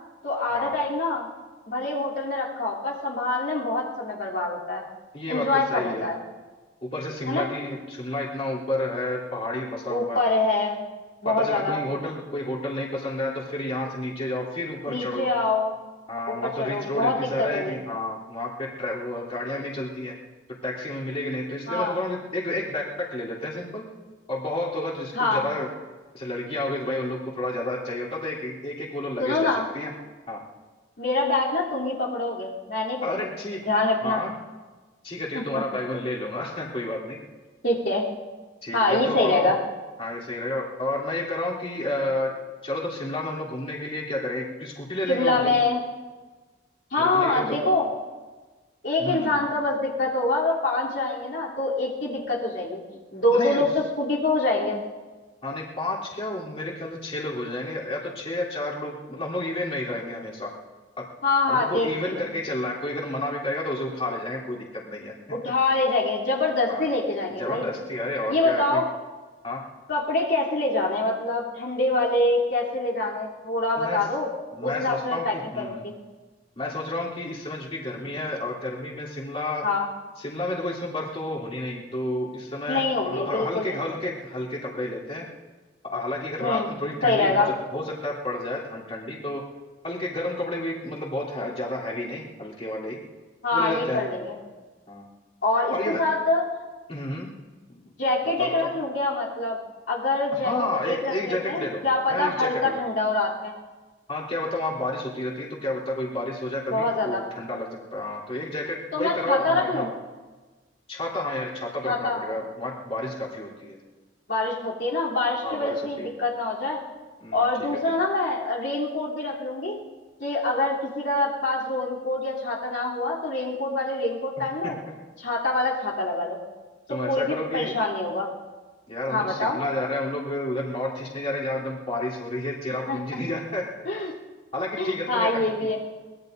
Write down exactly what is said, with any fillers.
तो आधा टाइम ना भले ही होटल में रखा हो पर संभालने में बहुत समय बर्बाद होता है, ये बात तो एंजॉय कम सही है। होता है ऊपर से है शिमला ना। की शिमला इतना ऊपर है, पहाड़ी बसा हुआ है। ऊपर है पता बहुत चला ज्यादा। कोई होटल कोई होटल नहीं पसंद है तो फिर यहाँ से नीचे जाओ फिर ऊपर चढ़ो। नीचे आओ, हाँ वहाँ ऊपर तो चढ़ो, रिच रोड बहुत इतनी दिक्कत सारा है कि होगी। हाँ वहाँ पे ट्रै- वो गाड़ियाँ नहीं चलती हैं, तो टैक्सी में मिलेगी नहीं, तो इसलिए मैं सोच रहा हाँ हूँ कि एक एक बैकपैक ले लेते हैं सिंपल। और बहुत होगा जिसको ज्यादा, हाँ। जैसे लड़कियां हो गई तो भाई उन लोग को थोड़ा ज्यादा चाहिए होता है, तो एक एक एक वो लोग सुनो लगेज ले ना, सकती हैं। हाँ। मेरा बैग ना तुम ही पकड़ोगे, मैं नहीं अरे पकड़ूंगी, ठीक। ध्यान रखना। हाँ ठीक है ठीक है, तुम्हारा बैग मैं ले लूंगा कोई बात नहीं। ठीक है। ठीक हाँ है ये तो सही रहेगा। और, हाँ ये सही रहेगा। और मैं ये कर रहा हूँ कि अ, चलो तो शिमला में हम लोग घूमने के लिए क्या करें, एक स्कूटी ले लेंगे हम शिमला लोग। में, मेरे को नहीं है हाँ तो। देखो, एक इंसान हम्म। का बस दिक्कत होगा, अगर पांच जाएंगे ना तो एक की दिक्कत हो जाएगी, दो दो नहीं। लोग तो स्कूटी पे हो जाएंगे। हाँ नहीं पांच क्या, वो मेरे ख्याल से छह लोग हो जाएंगे, या तो छह या चार लोग, मतलब हम लोग इवेंट में ही रहेंगे हमेशा। अब हाँ हम लोग हाँ को देख इवेंट करके ही चलना है, कोई अगर मना भी करेगा तो उसे उठा ले जाएंगे, कोई दिक्कत नहीं है उठा ले जाएंगे, हाँ जबरदस्ती लेके जाएंगे भाई। जबरदस्ती, अरे और ये क्या है कोई। बताओ, हाँ कपड़े कैसे ले जाने हैं, मतलब ठंडे वाले कैसे ले जाने हैं, थोड़ा मैं बता दो, उस मैं हिसाब से सोचता मैं हूँ कि पैकिंग हम्म, करूंगी। मैं सोच रहा हूँ कि इस समय चूंकि गर्मी है और गर्मी में शिमला, हाँ शिमला में देखो इसमें बर्फ तो होनी नहीं, तो इस समय नहीं हम होगी लोग ह- बिल्कुल। हल्के हल्के हल्के कपड़े लेते हैं। हालांकि अगर रात में थोड़ी हम्म सही ठंडी हो रहेगा। सक, हो सकता है पड़ जाए ठं- ठंडी, तो हल्के गर्म कपड़े भी, मतलब बहुत है, ज्यादा हैवी नहीं, हल्के वाले ही वो ले हाँ लेते ये हैं। कर लेंगे। हाँ। और और ये इसके साथ हम्म, जैकेट बताओ एक रख बताओ। लूं क्या, मतलब अगर हाँ जैकेट एक एक रख एक लेते जैकेट ले लो, हैं, क्या हाँ पता एक जैकेट हल्का ले लो। ठंडा हो रात में। हाँ क्या बता वहाँ बारिश होती रहती है, तो क्या बता कोई बारिश हो जाए कभी बहुत तो ज्यादा। ठंडा लग सकता है, हाँ तो एक जैकेट तो वही मैं करो छाता रख हाँ। लूं। छाता, हाँ यार छाता तो रखना छाता, पड़ेगा, वहाँ बारिश काफी होती है। बारिश होती है ना, बारिश हाँ की वजह बारिश से होती कहीं है। दिक्कत ना हो जाए। हम्म, और ठीक है दूसरा ठीक। ना मैं रेन कोट भी रख लूंगी, कि अगर किसी का पास रेन कोट या छाता ना हुआ तो रेन कोट वाले रेन कोट पहन लो, छाता वाला छाता लगा लो, तो तुम ऐसा कोई भी करो कि परेशान नहीं होगा। यार हम हाँ लोग शिमला बताओ। जा रहे हैं, हम लोग उधर नॉर्थ ईस्ट नहीं जा रहे जहाँ एकदम बारिश हो रही है, चेरापूंजी नहीं जा रहा है। हालांकि ठीक है तुम हाँ ये भी है।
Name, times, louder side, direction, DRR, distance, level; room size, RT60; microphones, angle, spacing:
voice 1, 0.2-1.3 1.7-4.9 5.3-6.2 7.2-7.5 9.9-10.8 11.2-11.8 14.9-15.8 16.3-17.8 21.7-21.9 25.1-25.4 29.2-29.6 31.0-34.2 35.3-35.6 37.6-38.1 38.7-39.6 45.1-45.8 46.9-47.9 48.8-52.8 53.1-54.8 61.2-62.1 65.3-67.7 68.3-68.8 69.9-74.3 74.6-75.9 79.6-79.9 82.7-83.8 86.4-86.7 87.0-87.5 93.4-94.4 95.4-96.5 98.0-99.6 99.9-103.5 106.7-107.2 108.9-109.9 111.8-112.2 114.3-116.8 117.3-119.8 120.2-124.8 125.2-126.4 126.9-128.3 129.1-129.6 132.9-133.2 133.8-134.1 134.8-135.8, left 2 dB, 70° left, -6 dB, 3.3 m, -25 dB
voice 2, 5.1-6.0 6.8-10.2 11.2-15.3 16.1-20.1 20.6-23.9 24.3-25.7 26.1-29.9 30.3-30.4 33.0-33.6 34.0-34.3 35.0-37.2 38.6-39.5 40.0-42.3 42.6-45.6 47.0-47.7 49.0-49.3 53.3-53.7 55.4-60.5 61.0-61.1 61.5-65.2 66.7-66.8 67.4-68.8 69.4-69.6 73.8-74.0 74.5-75.8 76.6-79.6 80.2-85.2 85.8-87.4 87.7-89.4 89.8-93.0 93.5-94.0 94.9-95.1 95.7-96.0 96.9-97.3 97.7-97.8 98.4-98.7 100.3-102.8 104.1-109.9 110.9-113.7 115.4-116.1 117.2-117.8 124.4-124.7 126.9-127.7 128.9-133.6 134.5-135.5, left 1 dB, 35° left, -5 dB, 3.3 m, -31 dB
24.0 x 20.5 x 2.6 m, 1.3 s
head